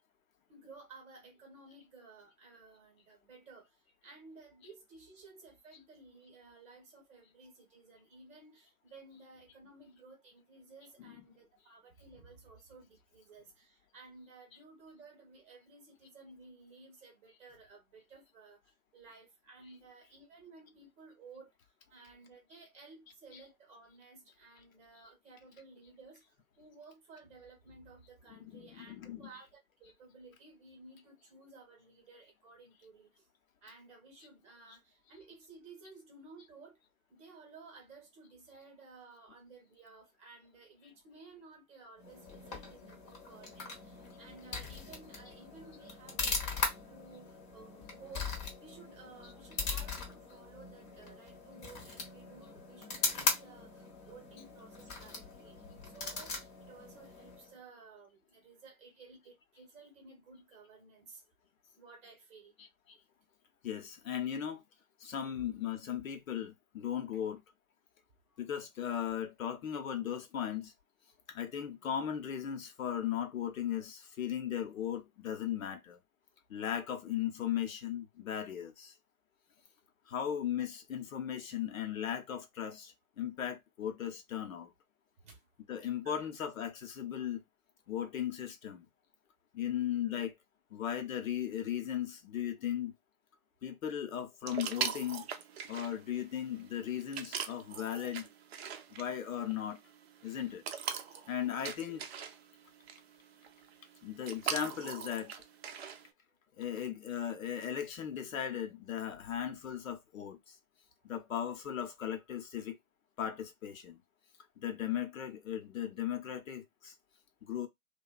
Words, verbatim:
grow our economic uh, and better. And uh, these decisions affect the li- uh, lives of every citizen. Even when the economic growth increases and the poverty levels also decreases, and uh, due to that we, every citizen will lives a better a better uh, life. And uh, even when people vote, and uh, they help select honest and uh, capable leaders who work for development of the country and who have that capability. We need to choose our leader according to it. And uh, we should uh, and if citizens do not vote, they allow others to decide uh, on their behalf, and uh, which may not uh, always result in the good governance. And uh, even uh, even we have the right to uh, vote. We should uh, we should have to follow that uh, right to vote, and we do we should use the voting process correctly. So it also helps the um, result. It it it result in a good governance. What I feel. Yes, and you know, some uh, some people don't vote because uh, talking about those points, I think common reasons for not voting is feeling their vote doesn't matter, lack of information barriers, how misinformation and lack of trust impact voters' turnout, the importance of accessible voting system. In like, why the re- reasons do you think people are from voting, or do you think the reasons of valid why or not, isn't it? And I think the example is that a, a- a election decided the handfuls of votes, the powerful of collective civic participation, the democratic, uh, the democratic group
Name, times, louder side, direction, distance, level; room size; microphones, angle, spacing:
voice 1, 0.5-26.2 26.6-33.3 33.6-36.8 37.1-61.2 61.8-62.5 68.3-68.4 85.2-85.5 86.0-86.3 101.9-102.0 106.1-106.2 110.9-111.1, right 3 dB, 15° right, 0.9 m, -56 dB
voice 2, 28.4-29.4 34.7-34.8 49.2-49.3 62.6-62.7 63.6-64.6 65.0-67.4 68.4-70.7 71.3-76.0 76.5-78.9 80.1-84.7 85.7-87.4 87.9-88.9 89.5-90.4 90.7-92.9 93.6-95.3 95.7-98.3 98.9-99.8 100.2-100.6 101.3-102.1 104.0-105.3 106.6-110.6 111.0-112.8 113.2-114.0 114.6-116.9 117.5-117.7, left 10 dB, 65° left, 0.8 m, -37 dB
sound 1, 42.0-57.6, left 3 dB, 25° left, 0.8 m, -40 dB
sound 2, 94.5-106.1, right 7 dB, 45° right, 0.5 m, -42 dB
2.8 x 2.2 x 2.3 m
hypercardioid pair, 130°, 45 cm